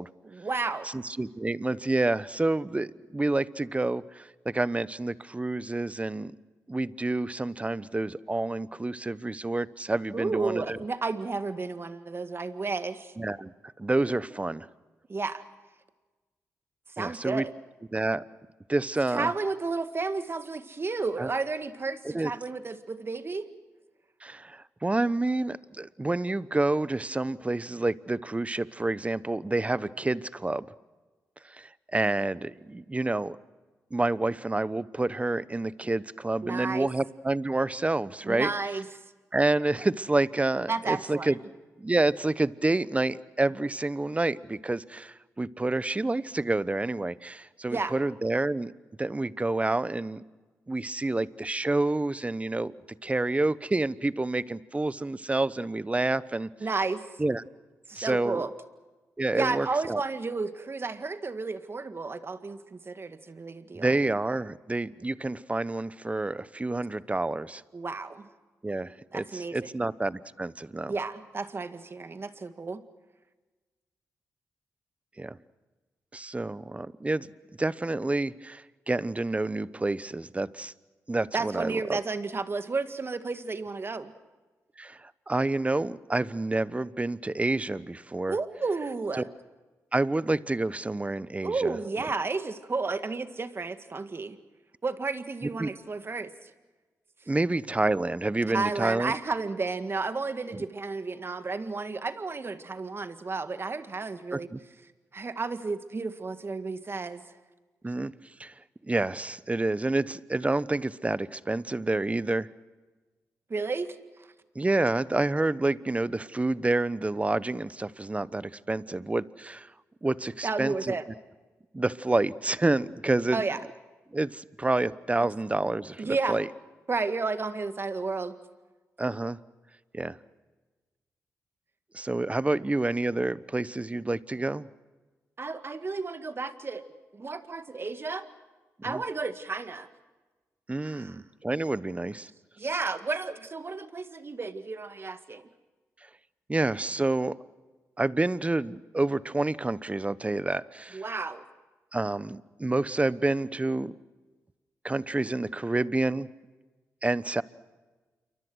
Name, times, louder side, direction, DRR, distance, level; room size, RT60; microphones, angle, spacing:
voice 1, 0.2-0.9 10.1-13.1 15.1-15.4 17.0-17.5 19.1-23.5 36.4-36.9 38.3-38.9 40.7-41.3 47.7-47.9 56.6-57.0 57.9-58.5 59.3-63.9 67.7-68.3 69.1-69.7 70.9-72.8 81.3-84.1 88.3-89.3 91.4-94.4 94.8-96.5 98.5-104.5 105.1-107.2 113.5-114.0 120.4-121.0 123.3-123.6 126.0-126.4 126.9-128.4 135.4-136.8 137.1-138.2 138.8-139.9 140.8-141.2 142.6-145.5 150.9-151.4, right 4 dB, 40° right, 10 dB, 1.9 m, -32 dB
voice 2, 0.8-6.3 6.7-10.8 13.2-13.5 13.8-14.7 17.0-17.4 17.9-18.2 18.7-19.3 21.2-21.3 22.0-22.3 24.2-30.7 31.4-33.4 33.9-38.5 39.3-41.4 41.8-48.7 49.0-50.2 50.7-52.7 53.0-56.5 57.2-57.4 57.9-58.5 59.2-60.0 63.7-67.6 68.6-70.9 75.2-75.4 76.1-77.3 77.6-80.7 81.1-82.0 84.8-88.4 89.9-92.1 95.6-95.7 97.3-99.1 104.3-104.6 107.8-108.1 108.4-108.5 108.9-112.5 114.5-119.7 120.0-121.0 121.7-123.4 124.1-126.5 129.0-129.4 129.9-130.2 131.9-134.7 138.8-139.0 140.7-142.3 146.5-147.3 148.0-151.0 151.9-153.9 154.8-156.3 157.0-157.4, right 2 dB, 20° right, 18 dB, 0.9 m, -28 dB
28.5 x 23.5 x 6.3 m, 1.3 s
supercardioid pair, 50°, 6 cm